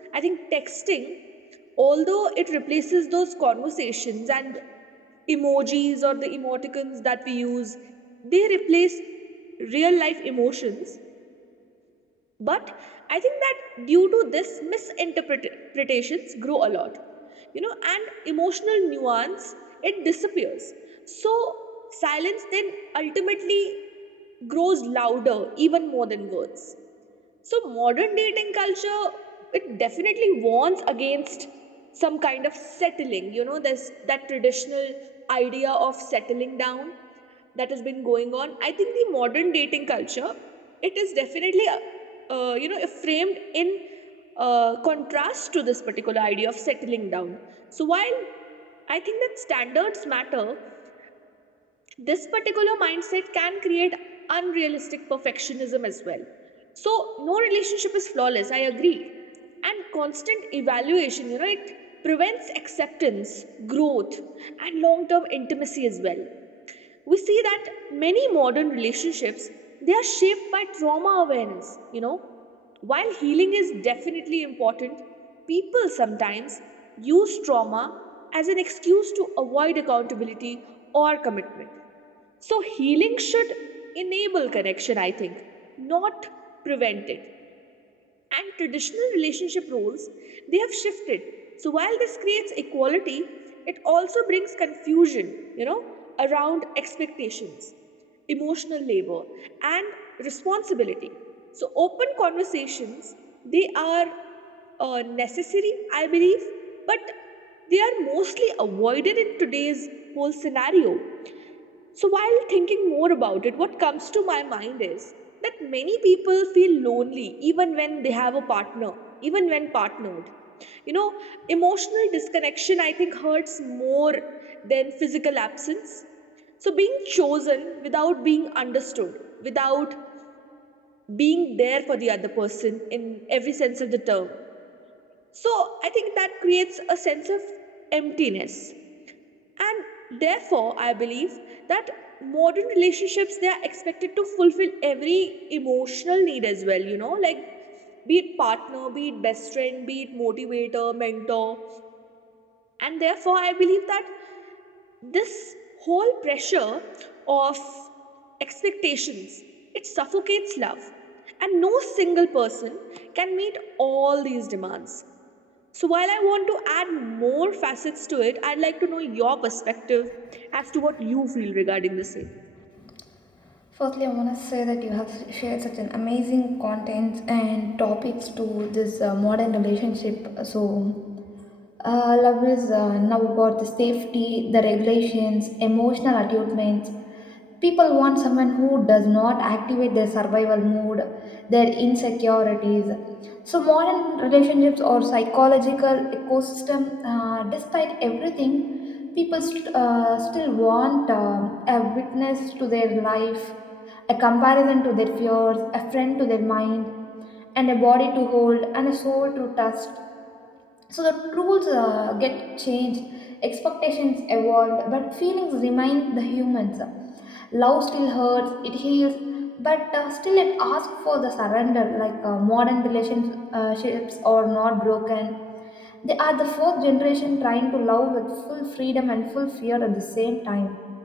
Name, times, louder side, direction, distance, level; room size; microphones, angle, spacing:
voice 1, 0.1-1.2 1.8-4.6 5.3-7.7 8.2-8.9 9.6-10.8 12.4-15.4 15.7-16.9 17.5-19.4 19.8-20.6 21.1-21.5 22.0-23.7 24.4-26.5 27.5-29.1 29.5-31.4 32.0-32.5 32.8-34.9 35.3-36.9 37.6-40.3 40.8-41.8 42.3-43.8 44.4-47.4 47.8-48.2 48.9-50.6 52.0-54.0 54.3-56.2 56.8-59.0 59.6-61.6 62.0-66.3 66.7-66.8 67.1-67.6 67.9-69.5 69.8-71.6 71.9-72.2 72.8-75.0 75.5-76.5 77.0-77.9 78.3-80.6 80.9-81.7 82.4-83.5 83.9-85.4 85.8-86.1 86.6-87.2 88.3-90.0 90.3-91.2 91.6-93.2 93.8-95.3 95.6-95.8 96.2-97.5 98.3-100.9 101.6-103.0 103.4-104.1 104.8-106.4 106.9-107.0 107.7-109.8 110.1-111.0 112.0-115.0 115.4-118.9 119.2-120.2 120.6-125.8 126.6-129.1 129.4-129.9 131.1-134.3 135.4-137.4 137.9-138.6 139.6-139.8 140.1-141.8 142.2-143.8 144.0-147.4 148.1-151.6 152.8-154.0 155.0-155.4 155.8-156.8 157.3-157.6 158.4-159.3 159.8-160.8 161.4-164.9 165.7-172.3, right 5 dB, 30° right, 0.7 m, -23 dB
voice 2, 173.8-181.1 181.8-187.0 187.6-193.0 193.5-198.7 199.2-203.5 203.9-206.9 207.5-209.9 210.9-216.9 217.3-219.2 219.6-225.3 225.8-230.8, left 2 dB, 10° left, 1.3 m, -22 dB
25.0 x 20.5 x 8.1 m
cardioid pair, 90°, 20 cm